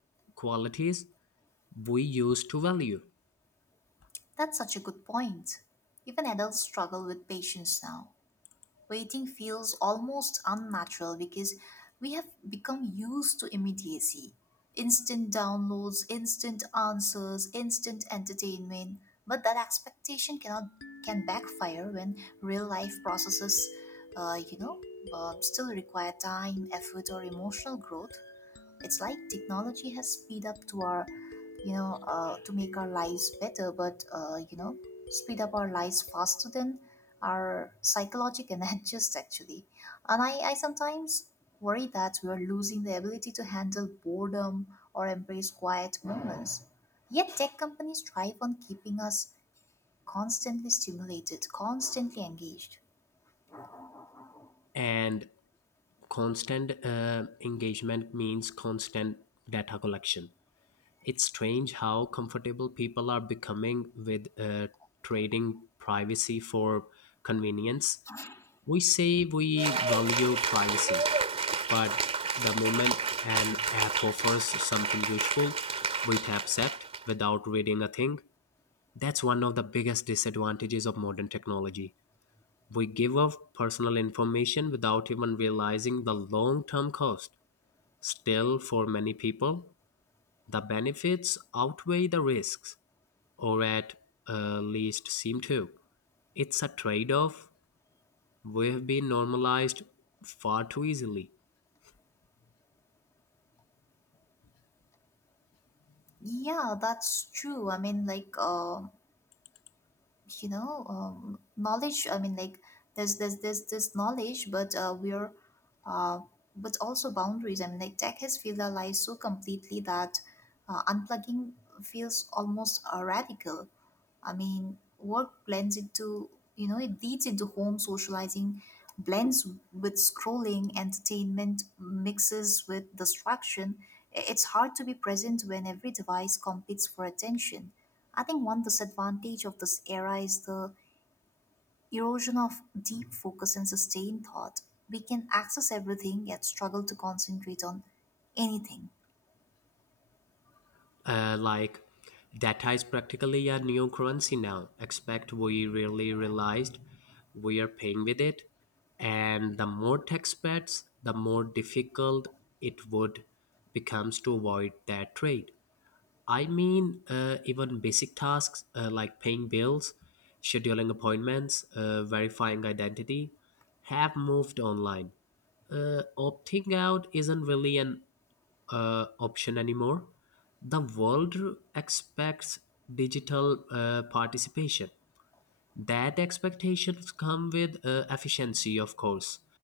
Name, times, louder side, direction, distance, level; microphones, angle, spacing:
voice 1, 0.4-1.1 1.8-3.1 54.7-55.3 56.1-59.2 59.5-60.3 61.0-64.7 65.0-66.9 67.2-68.0 68.7-71.0 71.7-72.0 72.4-75.7 76.0-78.2 79.0-81.9 82.7-87.3 88.0-89.7 90.5-92.7 93.4-94.0 94.3-95.8 96.4-97.5 98.4-99.9 100.2-101.3 151.0-156.8 157.3-158.5 159.0-162.3 162.6-163.2 163.7-165.5 166.3-169.9 170.4-173.3 173.8-175.1 175.7-178.0 178.7-180.1 180.6-182.6 182.9-184.9 185.8-189.4, left 5 dB, 90° left, 0.7 m, -30 dB
voice 2, 4.4-5.6 6.1-8.1 8.9-14.3 14.8-20.7 21.0-24.8 25.1-28.3 28.8-34.8 35.1-36.8 37.2-41.2 41.6-46.7 47.1-49.3 50.1-52.8 53.5-54.5 68.1-68.5 106.2-108.9 110.3-115.4 115.8-116.3 116.6-120.3 120.7-123.7 124.2-126.3 126.6-137.7 138.1-140.8 141.9-144.5 144.9-147.8 148.4-148.9 156.2-156.3, left 2 dB, 15° left, 1.8 m, -34 dB
sound 1, 20.6-37.7, left 2 dB, 70° left, 4.0 m, -47 dB
Cheering / Applause, 69.6-77.1, right 5 dB, 30° right, 2.8 m, -30 dB
head